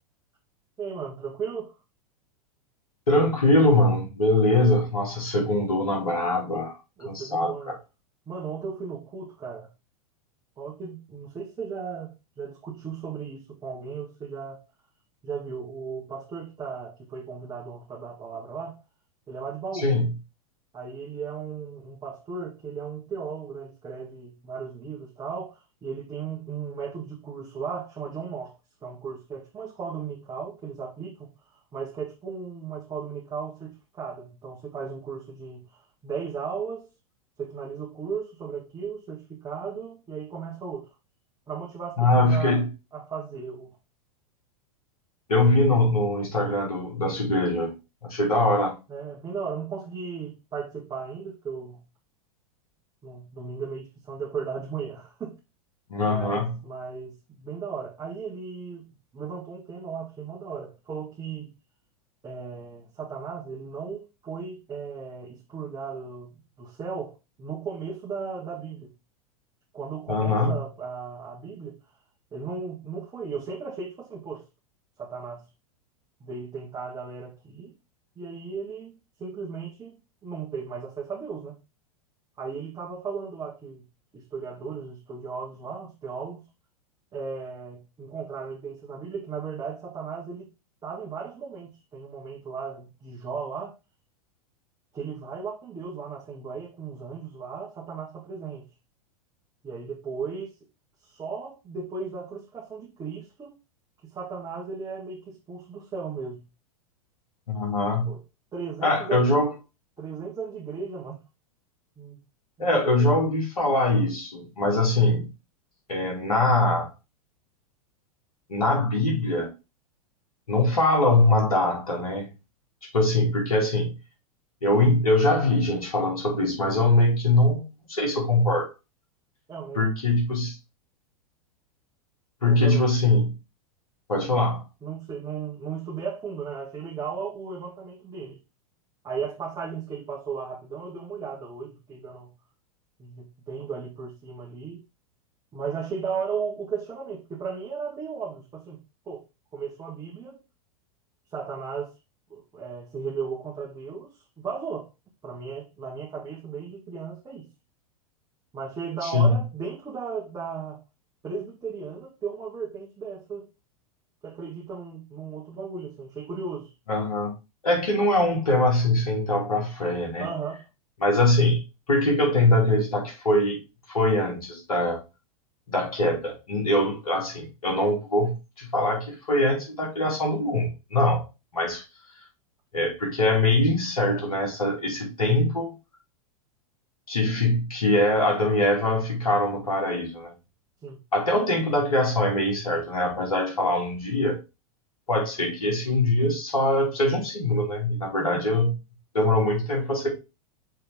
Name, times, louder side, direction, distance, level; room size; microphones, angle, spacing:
voice 1, 0.8-1.7 7.0-7.8 8.3-9.7 10.6-14.6 15.2-18.8 19.3-20.0 20.7-28.6 28.8-31.3 31.7-36.9 37.4-40.9 41.5-42.6 42.9-43.8 48.9-51.8 53.0-55.4 56.1-58.9 59.1-61.5 62.2-68.9 69.7-71.8 72.3-74.4 75.0-75.4 76.2-77.7 78.2-78.9 79.2-80.0 80.2-81.6 82.4-83.8 84.1-86.4 87.1-90.5 90.8-93.7 94.9-98.7 99.6-100.5 101.0-103.6 104.1-106.4 108.1-108.2 108.5-109.3 110.0-111.2 112.0-112.2 112.6-112.9 129.5-129.9 132.4-132.8 134.8-138.4 139.0-142.3 143.0-144.8 145.5-149.2 149.5-150.4 151.3-151.9 152.3-154.1 154.4-154.9 155.2-157.5 158.5-160.8 161.2-163.5 164.2-166.7 170.2-170.6 190.8-191.0 198.2-198.6, right 6 dB, 20° right, 1.9 m, -36 dB
voice 2, 3.1-6.8 7.1-7.7 19.8-20.1 42.0-42.6 45.3-47.7 48.0-48.7 55.9-56.5 70.1-70.6 107.5-108.1 108.8-109.5 112.6-115.3 115.9-116.9 118.5-119.5 120.5-122.3 122.9-123.9 124.6-128.7 129.7-130.5 132.4-133.3 134.1-134.6 159.0-159.4 166.9-167.4 167.6-170.3 171.0-171.6 171.9-173.6 173.9-175.0 175.7-181.2 181.5-181.8 182.7-185.7 187.1-190.4 191.1-194.4 195.1-198.7 199.1-200.1, left 2 dB, 75° left, 2.9 m, -23 dB
6.0 x 4.4 x 3.6 m
figure-of-eight pair, 95°, 19 cm